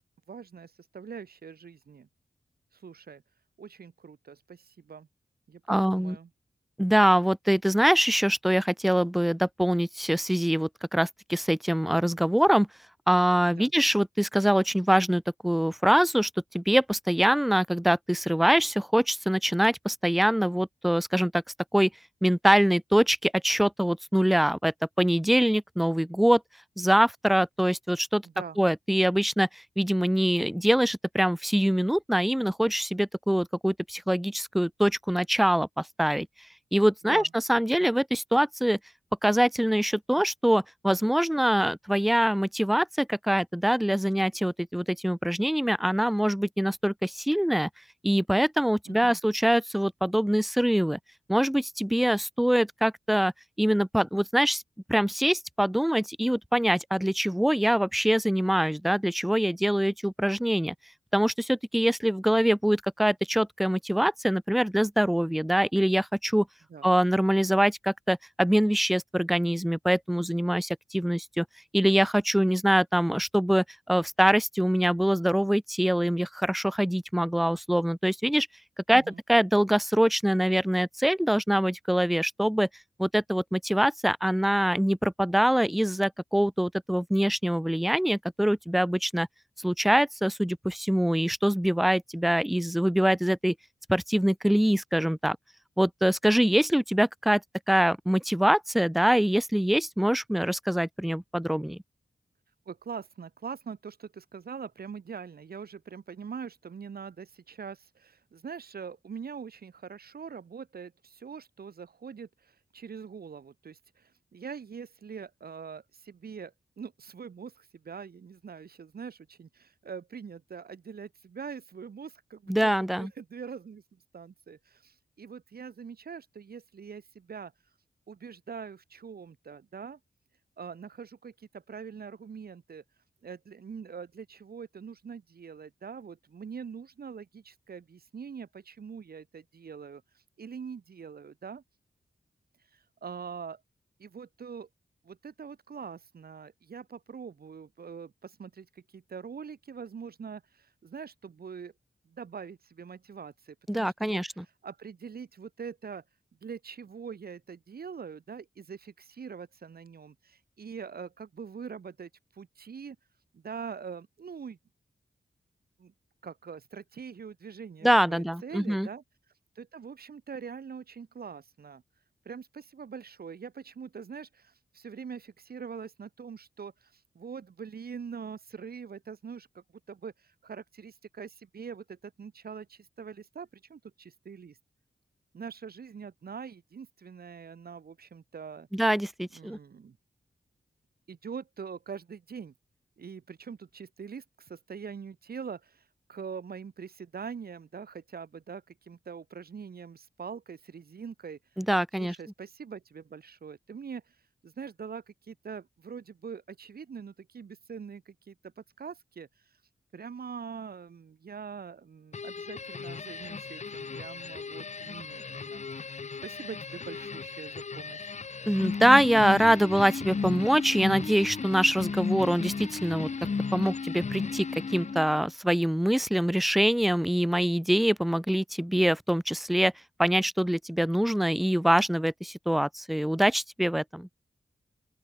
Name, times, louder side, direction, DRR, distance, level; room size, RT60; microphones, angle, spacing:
voice 1, 0.3-2.1 2.7-3.2 3.6-5.1 5.5-6.3 13.5-13.7 28.2-28.6 37.1-37.3 48.9-49.2 66.7-66.9 78.9-79.2 102.7-127.5 128.1-130.0 130.6-132.8 133.2-140.0 140.4-141.6 142.7-143.6 144.0-144.7 145.0-151.7 152.0-154.2 154.6-156.0 156.4-163.0 163.3-164.6 165.8-165.9 166.2-169.0 169.5-171.8 172.2-184.6 185.3-188.7 189.3-190.0 191.1-192.5 193.0-195.8 196.1-201.4 202.0-204.0 204.4-209.3 209.9-215.6 216.2-218.1, right 6 dB, 85° right, 4.8 m, -43 dB
voice 2, 5.7-6.2 6.8-12.7 13.1-16.3 16.5-21.4 21.7-21.9 22.2-26.4 26.8-28.2 28.6-36.3 36.7-38.8 39.2-47.7 48.0-51.0 51.3-53.3 53.6-54.6 54.9-60.7 61.1-66.5 66.8-71.5 71.7-78.5 78.9-79.0 79.3-82.7 83.0-89.3 89.6-93.5 93.9-95.4 95.8-97.4 97.7-101.8 122.5-123.1 153.7-154.4 167.8-168.9 188.7-189.6 201.6-202.2 218.5-223.1 223.5-224.5 224.7-229.7 230.0-234.1, equal, ahead, 0.3 m, -24 dB
sound 1, 212.1-225.3, left 5 dB, 50° left, 1.5 m, -35 dB
open air
wide cardioid pair, 120°, 15 cm